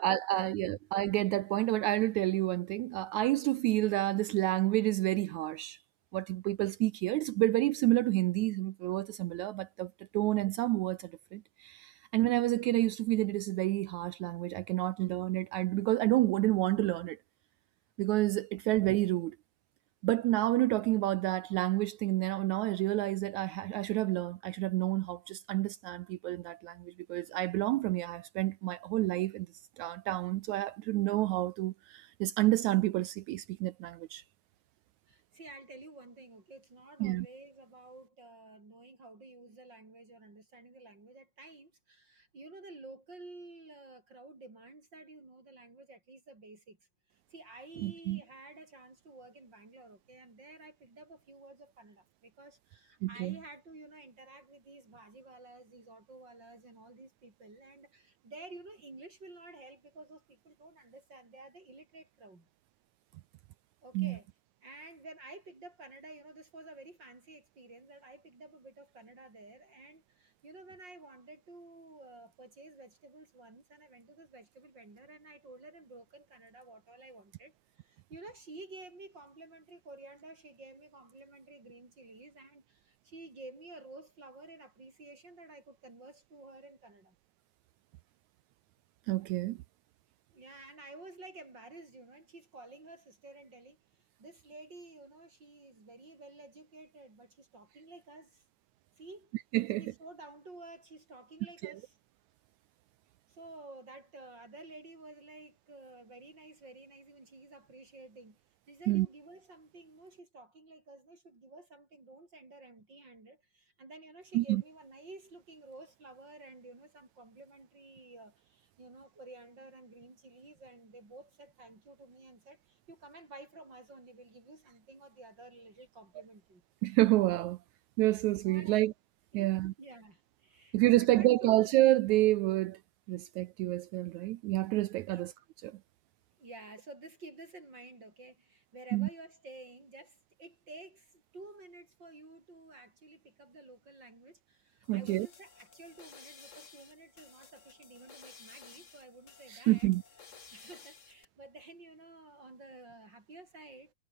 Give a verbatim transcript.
I, I, yeah, I get that point, but I will tell you one thing. Uh, I used to feel that this language is very harsh. What people speak here, it's bit very similar to Hindi. Some words are similar, but the, the tone and some words are different. And when I was a kid, I used to feel that it is a very harsh language. I cannot learn it. I because I don't didn't want to learn it because it felt very rude. But now, when you're talking about that language thing, now now I realize that I ha- I should have learned. I should have known how to just understand people in that language because I belong from here. I have spent my whole life in this ta- town, so I have to know how to just understand people speak, speaking that language. See, I'll tell you one thing, okay? It's not Yeah. always about uh, knowing how to use the language or understanding the language. At times, you know, the local uh, crowd demands that you know the language, at least the basics. See, I had a chance to work in Bangalore, okay, and there I picked up a few words of Kannada because I Okay. had to, you know, interact with these bhajiwalas, these auto walas, and all these people. And there, you know, English will not help because those people don't understand. They are the illiterate crowd. Yeah. Okay. And when I picked up Kannada, you know, this was a very fancy experience that I picked up a bit of Kannada there. And, you know, when I wanted to uh, purchase vegetables once, and I went to this vegetable vendor and I told her in broken Kannada what all I wanted, you know, she gave me complimentary coriander, she gave me complimentary green chilies, and she gave me a rose flower in appreciation that I could converse to her in Kannada. Okay. Yeah, and I was like embarrassed, you know, and she's calling her sister and telling this lady, you know, she is very well educated, but she's talking like us. See, she's so down to earth, she's talking like Okay. us. So that uh, other lady was like, uh, very nice, very nice, even she is appreciating. She said, Hmm. you give her something. No, she's talking like us. No, should give her something. Don't send her empty handed. And then, you know, she gave me one nice looking rose flower and, you know, some complimentary, uh, you know, coriander and green chilies. And they both said thank you to me and said, you come and buy from us only. We'll give you something or the other little complimentary. Wow. That's so sweet. And Like, yeah. yeah. If you So respect that their was culture, they would respect you as well, right? You have to respect others' culture. Yeah, so this keep this in mind, okay? Wherever you're staying, just it takes two minutes for you to actually pick up the local language. I Okay. wouldn't say actual two minutes because two minutes is not sufficient even to make Maggie, so I wouldn't say that. But then, you know, on the happier side,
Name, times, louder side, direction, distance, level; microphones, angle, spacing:
voice 1, 0.0-5.8 6.1-17.2 18.0-19.4 20.0-29.5 29.8-34.2 37.0-37.3 47.8-48.2 53.0-53.4 63.9-64.2 89.1-89.6 99.5-99.8 101.6-101.7 108.9-109.1 114.3-114.6 126.8-127.6 128.0-128.9 129.3-129.7 130.7-132.8 133.1-135.3 135.6-135.8 138.9-139.1 144.9-145.3 149.5-150.0, right 17 dB, 80° right, 1.7 m, -29 dB
voice 2, 35.1-46.8 47.3-62.5 63.8-64.3 64.6-87.2 90.3-98.4 99.0-99.3 99.8-102.0 103.3-108.4 108.7-126.6 128.4-128.8 129.3-129.5 129.8-131.7 135.1-135.2 136.4-149.9 150.5-153.9, right 2 dB, 30° right, 5.3 m, -52 dB
sound 1, 144.8-151.2, left 5 dB, 35° left, 1.3 m, -55 dB
omnidirectional pair, 3.9 m